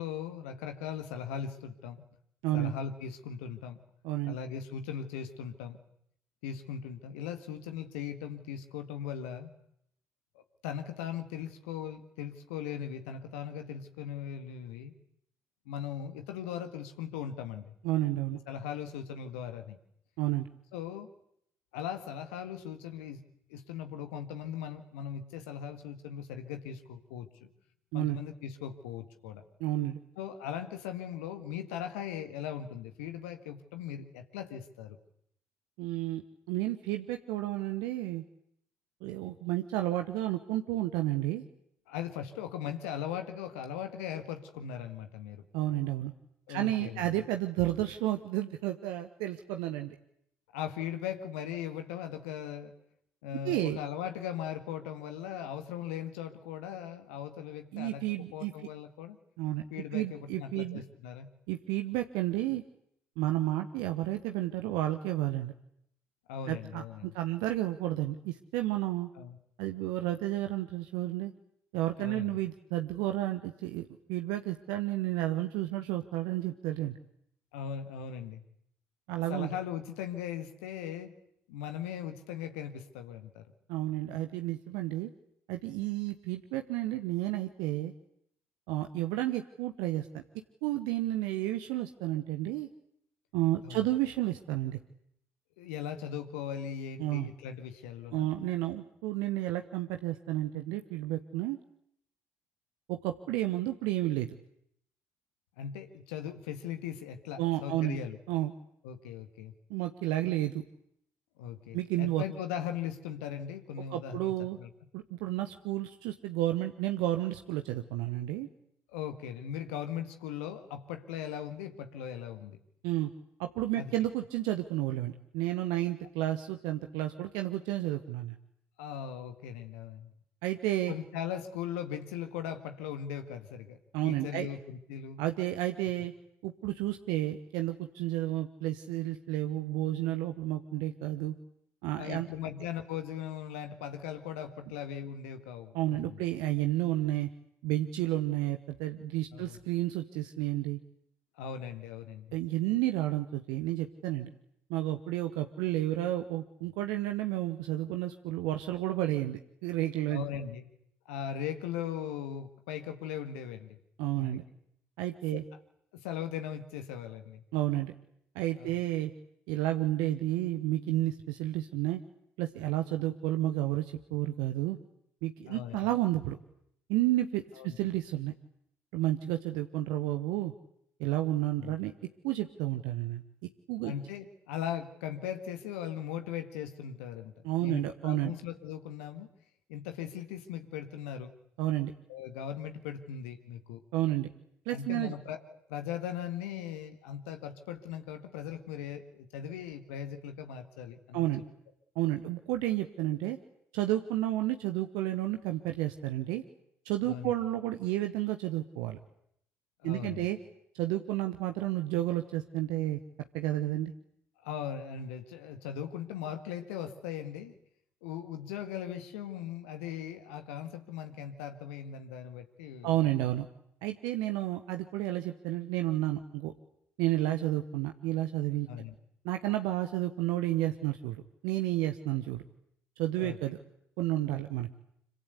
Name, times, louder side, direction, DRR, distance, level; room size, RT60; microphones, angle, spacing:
voice 1, 0.0-2.0 2.5-3.8 4.2-5.8 6.4-9.5 10.4-14.9 15.7-17.7 18.5-19.8 20.7-21.1 21.7-23.2 23.5-27.3 27.9-29.4 30.2-35.0 41.9-45.4 46.5-47.2 50.5-52.7 53.2-58.0 58.3-59.2 59.7-61.3 66.3-67.1 69.2-69.4 72.0-72.4 77.5-78.4 79.3-81.1 81.5-83.5 93.6-93.9 95.6-98.3 105.6-108.2 108.8-109.5 111.4-114.3 114.6-114.7 118.9-122.6 123.8-123.9 128.8-130.1 130.9-133.8 134.0-135.2 141.9-146.2 149.3-149.6 151.4-152.4 160.1-160.7 161.1-163.8 164.1-164.4 165.3-165.4 165.9-167.4 168.6-168.8 175.5-175.9 177.6-177.8 181.6-181.8 183.8-187.3 187.6-189.3 189.7-191.3 192.1-193.8 194.7-201.2 207.0-207.3 209.8-210.3 214.4-217.5 218.0-223.0 228.7-228.9 233.2-233.4, left 9 dB, 80° left, 8 dB, 1.8 m, -39 dB
voice 2, 4.0-4.4 17.8-18.4 20.2-20.5 27.9-28.2 29.6-30.0 35.8-36.2 36.5-38.2 39.0-41.4 45.5-46.1 46.5-50.0 53.4-53.8 57.7-58.5 59.4-59.6 59.9-60.8 61.5-62.6 63.2-65.5 66.5-69.1 69.6-71.3 71.7-77.0 79.1-79.5 83.7-85.1 85.5-87.9 88.7-90.2 90.6-92.7 93.3-94.8 97.0-97.3 98.1-101.6 102.9-104.3 107.4-108.0 108.3-108.5 109.7-110.6 111.7-112.2 113.9-114.6 114.9-118.5 122.8-123.1 123.4-128.3 130.4-130.9 133.9-134.5 135.2-136.1 136.4-141.3 141.8-142.3 145.7-147.3 147.6-150.8 152.3-154.3 154.7-160.2 164.0-164.4 165.0-165.4 167.5-167.9 168.3-169.1 169.5-172.0 172.4-174.8 175.2-176.4 176.9-178.3 178.9-180.5 181.0-181.9 182.2-183.2 183.7-183.9 187.4-188.3 191.6-191.9 193.9-194.3 194.7-195.1 201.1-201.4 202.0-203.4 203.7-206.4 206.8-209.0 209.8-210.4 210.8-213.0 213.3-213.9 222.8-223.5 223.8-226.5 227.0-228.7 229.2-232.4 233.0-233.6 234.0-234.7, right 15 dB, 75° right, 7 dB, 1.1 m, -31 dB
26.0 x 24.5 x 8.2 m, 0.72 s
figure-of-eight pair, 45°, 7 cm